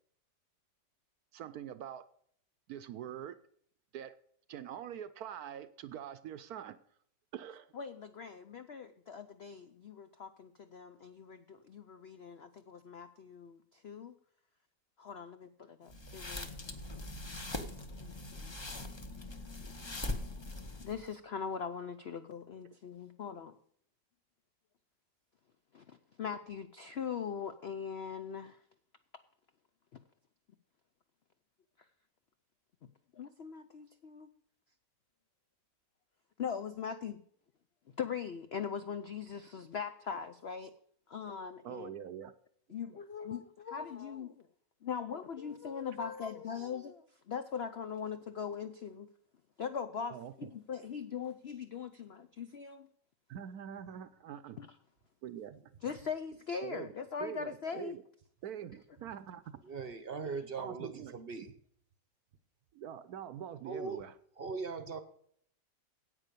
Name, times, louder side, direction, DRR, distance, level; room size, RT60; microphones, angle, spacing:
voice 1, 1.3-2.0 2.7-3.4 3.9-4.2 4.5-6.8 7.3-7.7 22.6-22.7 41.6-42.3 50.1-50.3 53.3-54.6 55.2-55.5 56.6-56.9 57.2-58.0 58.4-59.6 60.6-61.5 62.7-64.1, right 9 dB, 70° right, 12 dB, 1.0 m, -44 dB
voice 2, 7.7-14.1 15.0-16.8 18.0-18.5 20.8-23.5 25.7-28.6 33.1-34.3 36.4-37.2 38.0-40.7 41.1-41.9 42.7-44.5 44.8-49.1 49.6-52.9 54.6-54.7 55.8-58.0, left 6 dB, 70° left, 10 dB, 0.6 m, -41 dB
sound 1, 15.9-21.1, left 2 dB, 25° left, 0.6 m, -41 dB
voice 3, 59.6-61.5 63.6-64.0 64.4-65.0, right 4 dB, 45° right, 11 dB, 0.8 m, -40 dB
9.8 x 8.4 x 6.8 m, 0.63 s
omnidirectional pair, 1.9 m